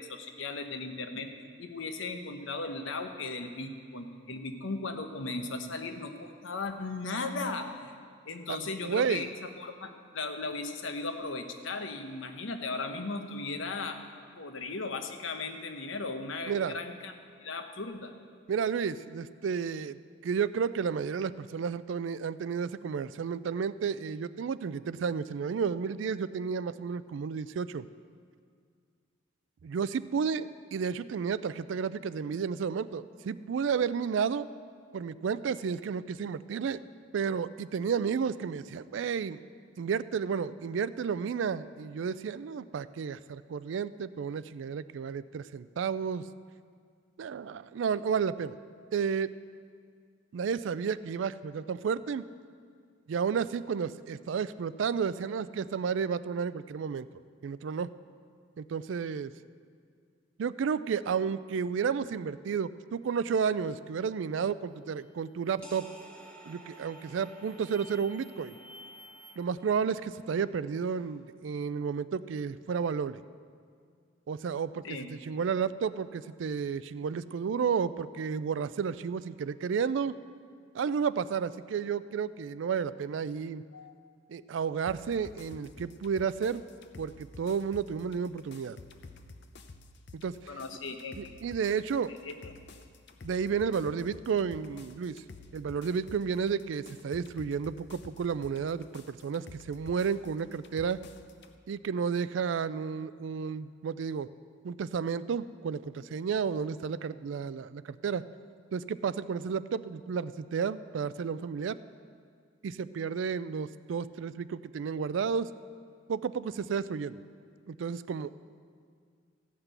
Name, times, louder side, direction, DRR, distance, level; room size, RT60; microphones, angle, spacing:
voice 1, 0.0-1.3 1.6-7.9 8.3-9.3 9.6-14.0 14.3-17.1 17.4-18.1 74.8-75.1 83.7-83.9 90.5-91.2 92.1-92.5, left 3 dB, 80° left, 6 dB, 1.0 m, -37 dB
voice 2, 8.5-9.3 16.5-16.8 18.5-20.0 20.2-27.9 29.6-34.5 34.9-36.8 37.1-39.4 39.8-46.2 47.2-48.5 48.9-49.3 50.3-52.2 53.1-57.1 57.4-57.9 58.6-59.3 60.4-65.8 66.5-68.6 69.4-73.2 74.3-74.8 75.1-80.1 80.7-83.6 84.3-86.6 87.0-87.1 87.4-88.8 90.2-90.3 91.2-92.1 93.2-95.1 95.5-101.0 101.7-104.3 104.6-108.2 108.7-111.8 112.6-115.5 116.1-117.2 117.7-118.4, right 6 dB, 70° right, 15 dB, 0.3 m, -32 dB
sound 1, 64.9-65.2 65.7-66.2 66.7-69.3, left 1 dB, 40° right, 0.9 m, -54 dB
sound 2, 65.6-71.2, right 1 dB, 5° left, 1.3 m, -53 dB
sound 3, 84.9-101.5, left 3 dB, 60° left, 0.7 m, -51 dB
15.0 x 5.9 x 8.0 m, 2.1 s
head